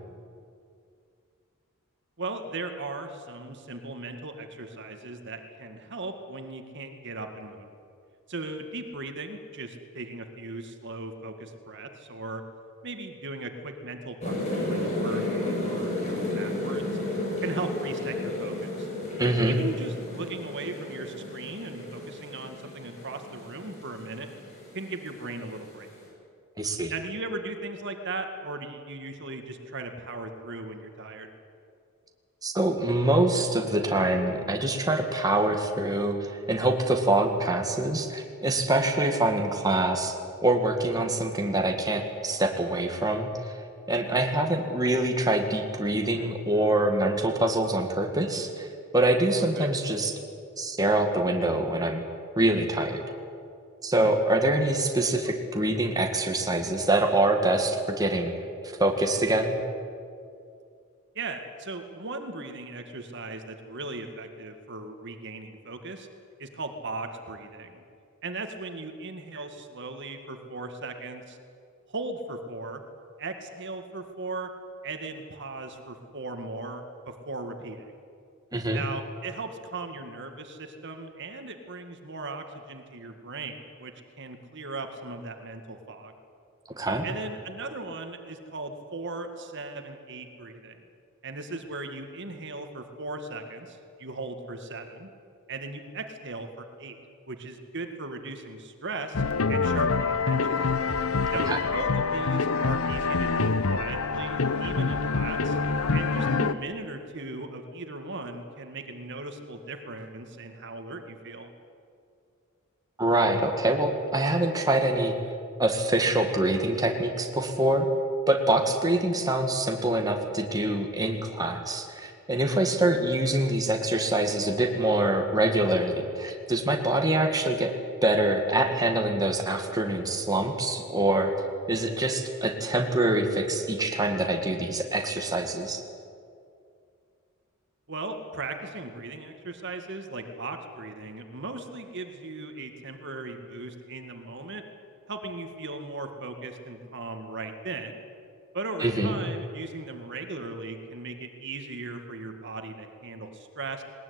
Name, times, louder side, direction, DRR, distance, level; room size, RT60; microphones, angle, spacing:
voice 1, 2.2-7.7 8.3-12.4 12.8-16.9 17.4-18.9 19.4-24.3 24.7-25.9 26.9-31.3 44.0-44.3 49.6-49.7 54.0-54.1 61.2-66.1 66.4-67.8 68.2-71.4 71.9-72.8 73.2-74.5 74.8-77.9 78.7-86.1 87.0-90.8 91.2-95.1 95.5-97.0 97.3-99.2 99.5-100.6 101.3-105.6 105.9-111.5 123.3-123.5 137.9-144.6 145.1-148.0 148.5-153.8, right 3 dB, 55° right, 6 dB, 1.9 m, -37 dB
sound 1, 14.2-26.1, left 1 dB, 30° left, 7.8 m, -33 dB
voice 2, 19.2-19.5 26.6-26.9 32.4-40.2 40.4-43.5 43.9-48.7 48.9-50.2 50.6-52.0 52.4-53.0 53.8-58.3 58.6-59.6 78.5-78.8 86.8-87.0 101.5-101.6 113.0-115.2 115.6-117.9 118.3-127.7 128.0-131.3 131.7-135.8 148.8-149.2, right 1 dB, 15° right, 3 dB, 2.0 m, -25 dB
sound 2, 99.1-106.5, left 4 dB, 85° left, 1.0 m, -26 dB
20.0 x 20.0 x 9.6 m, 2.4 s
head